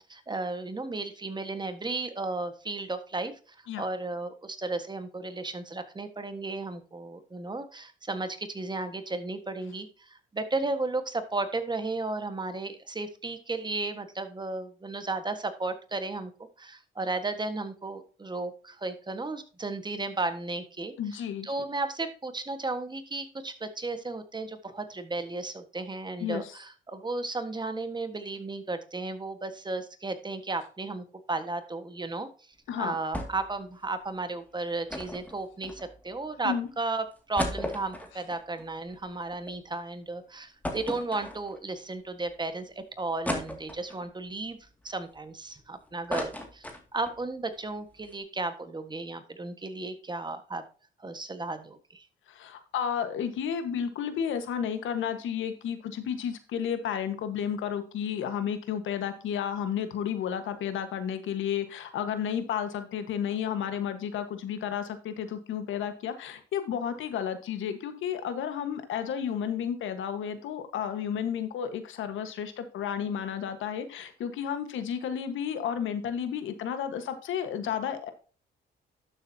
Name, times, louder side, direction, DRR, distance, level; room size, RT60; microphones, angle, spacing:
voice 1, 0.0-16.3 16.6-20.9 21.4-32.3 32.8-44.6 44.8-46.6 46.9-50.6 51.0-52.0, right 3 dB, 20° right, 9 dB, 1.5 m, -34 dB
voice 2, 21.0-21.5 26.2-26.5 32.7-32.9 36.4-36.7 52.3-78.1, left 8 dB, 80° left, 9 dB, 1.4 m, -32 dB
sound 1, 33.1-33.6 33.8-33.9 34.9-36.2 36.7-36.8 37.1-39.6 39.9-40.0 40.6-41.8 42.3-42.4 43.3-44.1 44.6-45.6 45.9-47.2 47.6-47.7 47.9-48.1, left 1 dB, 5° left, 2.2 m, -36 dB
12.0 x 7.5 x 2.8 m, 0.38 s
cardioid pair, 90°, 20 cm